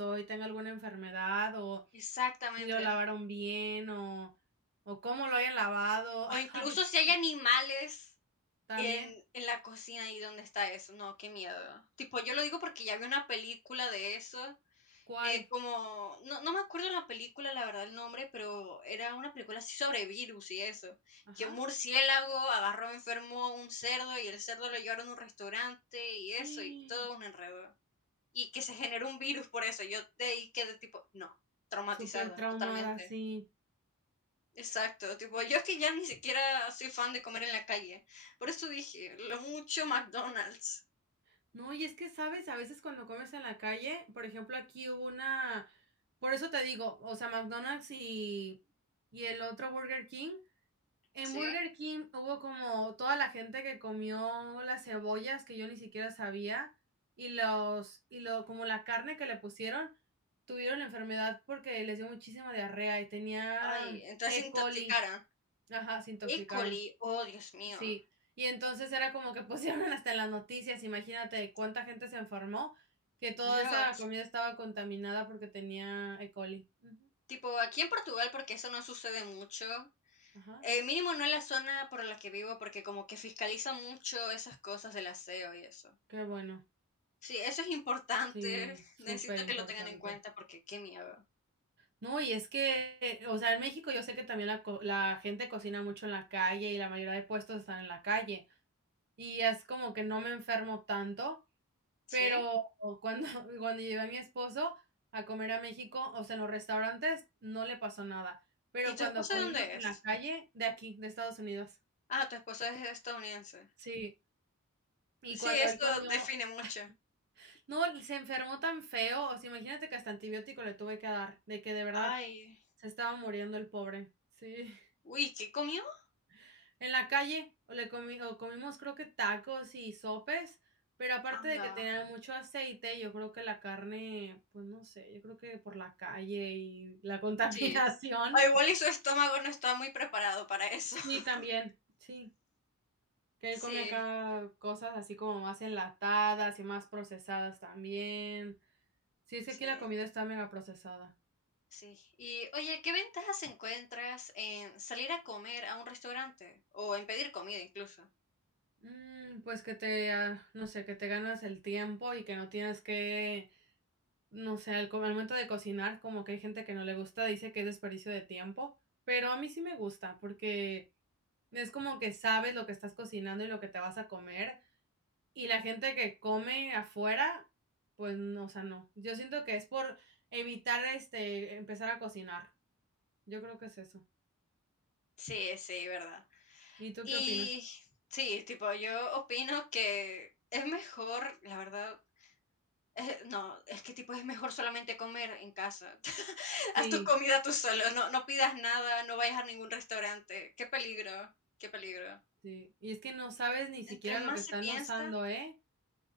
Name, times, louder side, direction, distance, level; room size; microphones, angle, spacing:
voice 1, 0.0-1.8 2.6-4.3 4.9-6.8 8.7-9.1 15.1-15.4 21.3-21.6 26.4-27.0 32.0-33.5 41.5-45.7 46.2-48.6 49.1-50.4 51.1-56.7 57.2-59.9 60.5-64.0 64.3-64.9 65.7-66.8 67.8-68.0 68.4-72.7 73.2-77.1 80.3-80.7 86.1-86.6 88.3-90.2 92.0-98.4 99.2-101.4 102.1-104.8 105.1-108.4 108.7-111.7 113.8-114.1 115.2-116.3 116.6-116.7 117.4-122.1 122.8-124.1 124.4-124.8 126.3-130.5 131.0-138.4 141.0-141.7 142.1-142.3 143.4-148.5 149.3-151.1 158.8-163.4 164.3-168.7 169.1-170.8 171.5-174.6 175.4-177.4 178.0-180.0 180.3-182.5 183.3-184.0 186.8-187.5 196.8-197.1 202.4-205.5, right 3 dB, 45° right, 0.5 m, -37 dB
voice 2, 1.9-2.9 6.3-8.1 8.8-14.5 14.9-27.7 28.3-30.8 31.1-31.3 31.7-33.1 34.6-40.8 51.2-51.6 63.6-65.2 66.2-67.9 73.4-73.9 77.3-79.9 80.6-85.8 87.2-91.2 102.1-102.4 109.0-109.8 112.1-113.7 115.3-116.9 121.9-122.5 125.1-126.0 131.3-131.9 137.6-137.8 138.3-141.4 143.6-144.0 149.6-149.8 151.7-158.1 185.2-186.2 186.5-187.8 188.1-190.3 190.5-192.0 193.0-201.3 201.6-202.2 203.9-205.1, left 4 dB, 35° left, 0.4 m, -36 dB
2.6 x 2.0 x 2.4 m
head